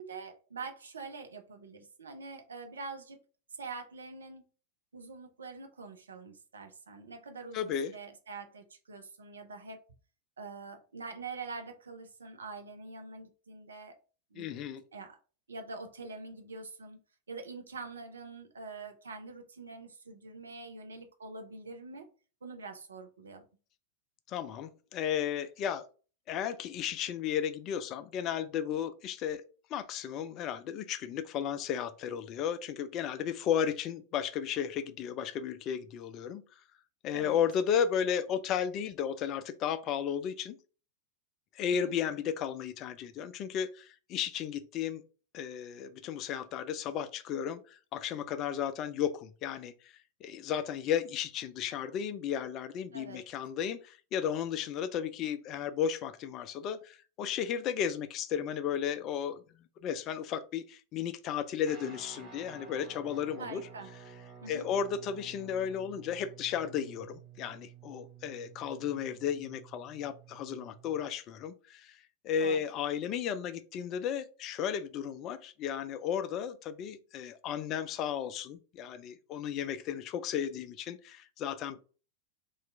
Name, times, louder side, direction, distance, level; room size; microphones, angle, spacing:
voice 1, 0.0-3.2 3.6-4.4 4.9-9.8 10.4-14.0 14.3-14.5 14.9-15.2 15.5-17.0 17.3-22.1 22.4-23.4 37.1-37.4 41.8-41.9 52.9-53.2 63.4-63.9 64.4-64.7 72.3-72.6, right 4 dB, 70° right, 0.5 m, -45 dB
voice 2, 7.5-7.9 14.4-14.8 24.3-25.9 26.3-29.4 29.7-36.4 37.0-40.6 41.5-45.0 45.3-59.4 59.8-63.6 64.5-81.8, left 8 dB, 35° left, 0.3 m, -34 dB
Guitar, 61.7-71.0, right 6 dB, 15° right, 1.6 m, -52 dB
2.8 x 2.4 x 3.2 m
figure-of-eight pair, 90°, 0 cm